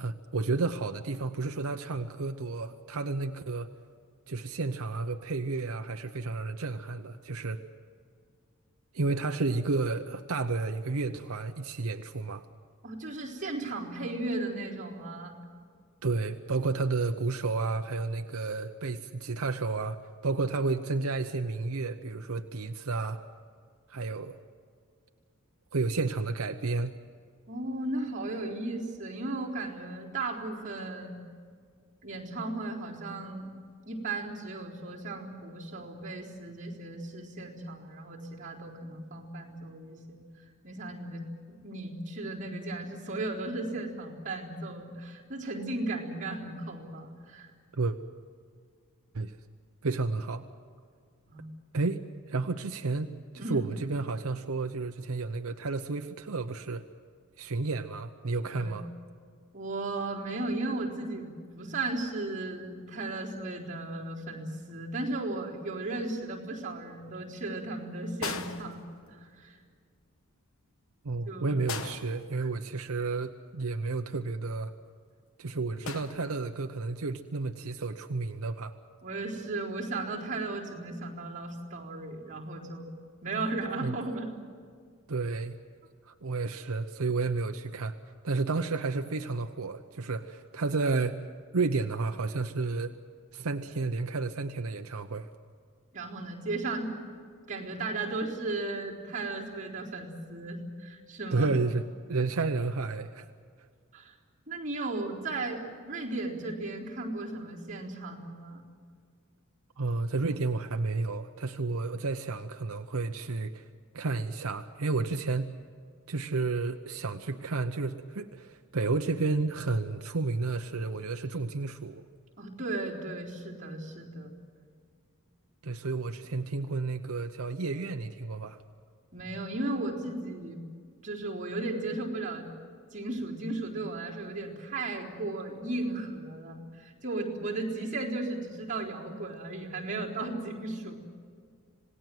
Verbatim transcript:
呃，我觉得好的地方不是说他唱歌多，他的那个就是现场啊和配乐啊，还是非常让人震撼的。就是因为他是一个大的一个乐团一起演出嘛，哦，就是现场配乐的那种吗？对，包括他的鼓手啊，还有那个贝斯、吉他手啊，包括他会增加一些民乐，比如说笛子啊，还有会有现场的改编。哦，那好有意思，因为我感觉大部分演唱会好像一般只有说像鼓手、贝斯这些是现场的，然后其他都可能放伴奏一些。没想到你的你去的那个竟然是所有都是现场伴奏的，那沉浸感应该很好吧？对，非常的好。哎，然后之前就是我们这边好像说，就是之前有那个泰勒·斯威夫特不是巡演吗？你有看吗？我没有，因为我自己不算是泰勒·斯威的粉丝，但是我有认识的不少人都去了他们的现场。哦，我也没有去，因为我其实也没有特别的，就是我知道泰勒的歌可能就那么几首出名的吧。我也是，我想到泰勒，我只能想到《Love Story》，然后就没有然后了。对，我也是，所以我也没有去看。但是当时还是非常的火，就是他在瑞典的话，好像是三天连开了三天的演唱会。然后呢，街上感觉大家都是泰勒斯威的粉丝，是吗？对，人山人海。那你有在瑞典这边看过什么现场吗？呃，在瑞典我还没有，但是我我在想可能会去看一下，因为我之前就是想去看，就是瑞北欧这边很出名的是，我觉得是重金属。哦，对对，是的，是的。对，所以我之前听过那个叫夜愿，你听过吧？没有，因为我自己就是我有点接受不了金属，金属对我来说有点太过硬核了。就我我的极限就是只是到摇滚而已，还没有到金属。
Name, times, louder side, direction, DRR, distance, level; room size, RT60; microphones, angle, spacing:
voice 1, 0.0-3.7 4.3-7.6 8.9-12.4 16.0-23.2 23.9-24.3 25.7-27.0 47.7-48.0 49.1-49.4 49.8-50.4 51.7-52.0 52.3-56.8 57.4-58.9 71.0-74.7 75.4-78.7 83.8-84.0 85.1-85.6 86.1-88.0 88.2-91.3 91.5-92.9 93.3-95.3 101.3-103.3 109.8-113.7 113.9-115.6 116.1-122.0 125.6-128.6, right 3 dB, 80° right, 7 dB, 0.8 m, -31 dB
voice 2, 12.8-15.3 27.5-31.2 32.0-33.5 33.9-40.2 40.6-47.5 51.3-51.5 53.4-53.7 58.6-58.8 59.5-69.6 71.3-71.5 72.4-72.5 79.0-82.9 83.2-84.4 95.9-96.9 97.5-101.5 103.9-104.1 104.5-108.6 122.4-124.3 129.1-130.6 131.0-132.5 132.9-141.1, right 2 dB, 35° right, -5 dB, 3.9 m, -35 dB
sound 1, 68.2-69.4 71.7-72.9 75.8-76.8 78.0-78.3, left 5 dB, 65° left, 1.3 m, -40 dB
26.5 x 19.0 x 7.8 m, 2.1 s
head